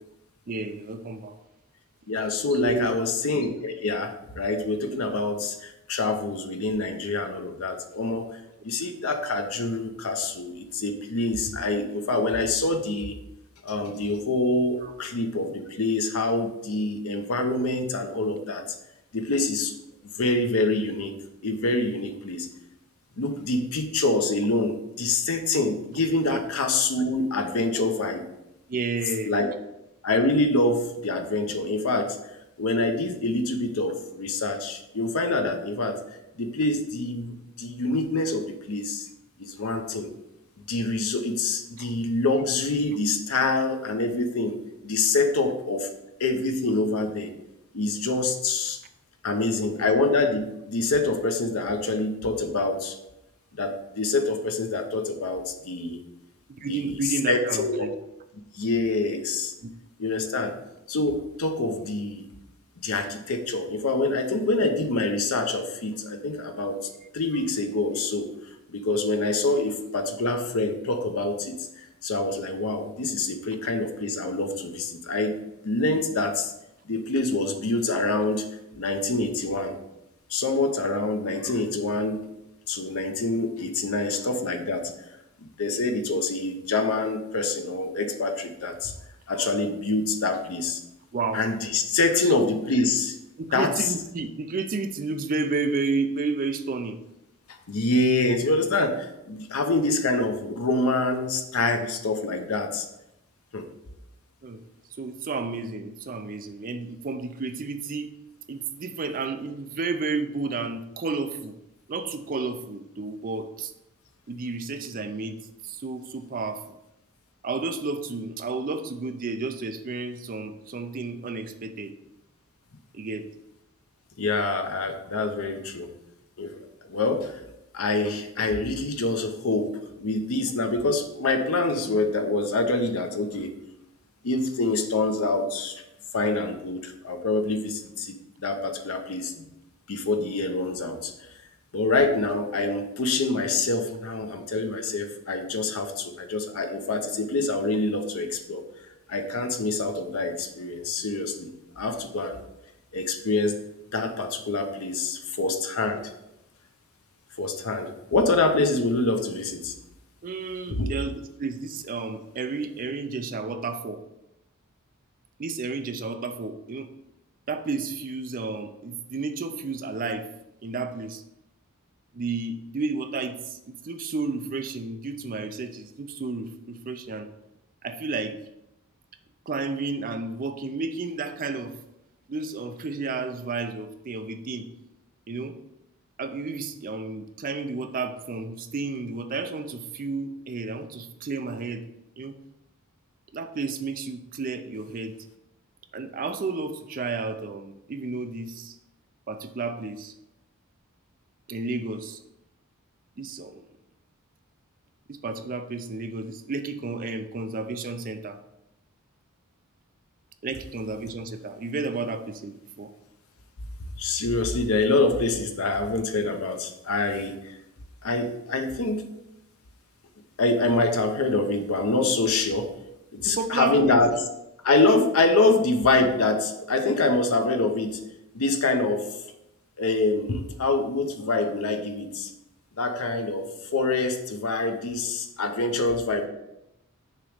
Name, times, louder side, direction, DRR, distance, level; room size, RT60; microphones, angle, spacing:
voice 1, 0.5-1.3 2.4-3.0 14.8-14.9 26.3-26.4 28.7-29.3 41.8-41.9 56.6-57.9 59.6-59.7 91.1-91.4 92.2-92.3 93.4-97.0 104.4-104.6 105.0-108.1 108.5-111.5 111.9-113.7 114.3-115.4 115.6-116.7 117.4-121.9 122.9-123.3 160.2-164.0 165.4-166.9 167.5-170.3 170.6-171.2 172.1-177.3 177.8-178.4 179.5-181.7 182.3-184.7 185.3-185.6 186.2-191.8 192.2-192.4 193.3-195.1 195.9-198.8 199.3-200.1 201.5-202.2 203.2-203.6 205.1-208.4 210.4-212.9 223.2-224.0, right 3 dB, 40° right, 9 dB, 0.5 m, -31 dB
voice 2, 2.1-13.2 13.6-18.6 19.1-19.7 20.0-21.1 21.4-22.5 23.2-28.2 29.2-29.5 30.0-32.2 32.6-36.0 36.4-39.1 39.4-40.1 40.7-44.6 44.8-45.9 46.2-47.3 47.7-48.8 49.2-53.0 53.6-56.0 56.7-57.0 57.3-57.9 58.5-59.5 60.0-60.6 60.9-62.3 62.8-68.3 68.7-75.4 75.6-76.5 76.9-78.5 78.7-79.7 80.3-82.3 82.7-84.9 85.6-88.9 89.3-90.8 91.3-93.2 93.5-93.7 97.7-102.9 103.5-103.7 124.2-125.9 126.4-126.6 126.9-127.4 127.7-133.5 134.2-135.8 136.1-138.2 138.4-139.3 139.9-141.1 141.7-148.6 149.1-152.4 152.9-153.6 153.9-156.1 157.4-159.7 160.7-160.9 214.0-217.6 218.0-219.1 220.4-222.7 223.1-224.2 224.6-228.0 228.3-229.2 229.8-232.3 232.7-233.5 233.7-236.3, left 2 dB, 80° left, 6 dB, 0.7 m, -26 dB
6.6 x 3.0 x 5.0 m, 0.86 s
head